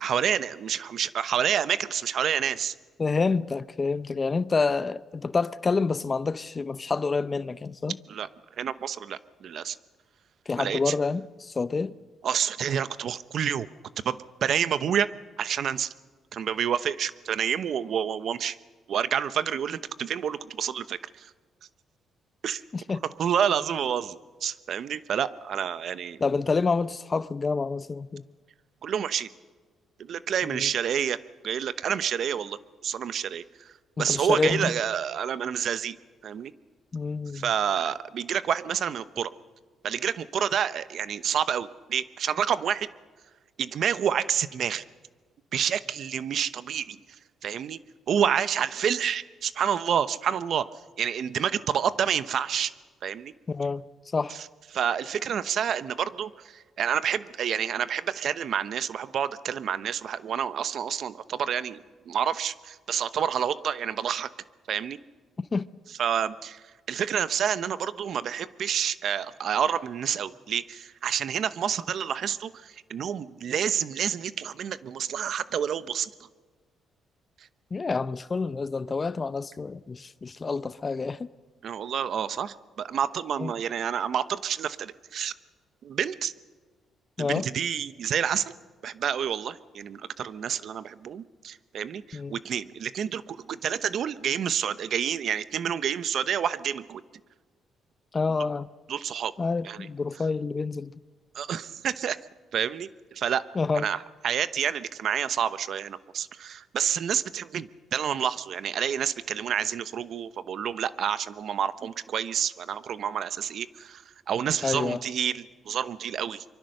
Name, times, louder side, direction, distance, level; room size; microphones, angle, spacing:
voice 1, 0.0-2.7 8.1-8.3 8.6-9.8 10.6-11.0 12.2-13.7 14.0-15.1 15.4-15.9 16.3-18.6 18.9-21.3 22.4-22.6 23.0-26.2 28.8-29.3 30.0-31.2 31.4-33.7 34.0-36.0 36.2-36.5 37.3-39.3 39.8-42.9 43.6-44.8 45.5-47.0 47.4-47.8 48.1-50.7 51.0-52.7 53.0-53.3 54.3-54.5 54.7-64.3 64.7-65.0 65.9-76.1 81.6-85.3 85.8-86.3 87.2-88.4 88.8-97.0 98.4-98.5 98.9-99.3 99.6-99.9 101.3-102.2 102.5-103.4 103.7-116.4, right 8 dB, 65° right, 0.8 m, -28 dB
voice 2, 3.0-8.0 10.5-11.9 22.7-23.0 26.2-28.2 30.5-30.7 34.0-34.7 36.9-37.4 53.5-53.8 54.1-54.4 65.5-65.7 77.7-81.2 83.4-83.5 87.2-87.5 92.1-92.4 98.1-98.7 99.4-100.9 103.6-103.8 114.6-115.0, left 4 dB, 30° left, 0.7 m, -28 dB
24.0 x 24.0 x 6.6 m
cardioid pair, 90°, 0 cm